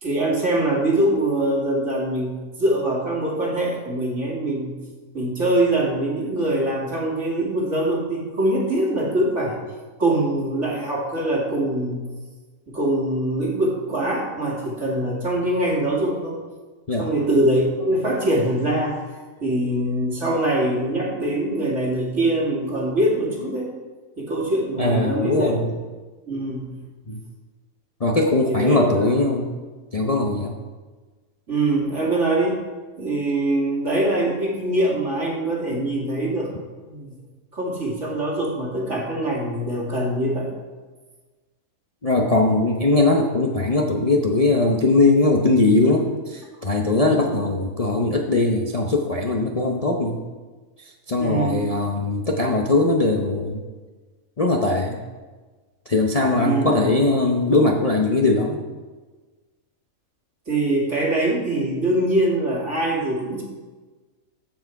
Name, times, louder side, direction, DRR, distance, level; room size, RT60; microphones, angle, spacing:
voice 1, 0.0-4.8 5.1-9.6 10.0-12.1 12.7-16.4 17.0-19.0 19.4-23.7 24.2-25.5 26.3-26.8 28.4-29.1 31.5-32.6 33.0-36.5 36.8-37.2 37.5-40.5 47.2-47.4 51.2-51.7 56.4-56.9 60.5-63.4, right 1 dB, 55° right, -3 dB, 2.7 m, -23 dB
voice 2, 24.8-25.7 27.1-27.2 28.0-29.5 29.9-30.6 42.0-50.2 51.1-53.6 54.4-55.0 55.9-58.6, left 2 dB, 35° left, 0 dB, 0.7 m, -20 dB
13.0 x 7.5 x 4.6 m, 1.3 s
omnidirectional pair, 1.5 m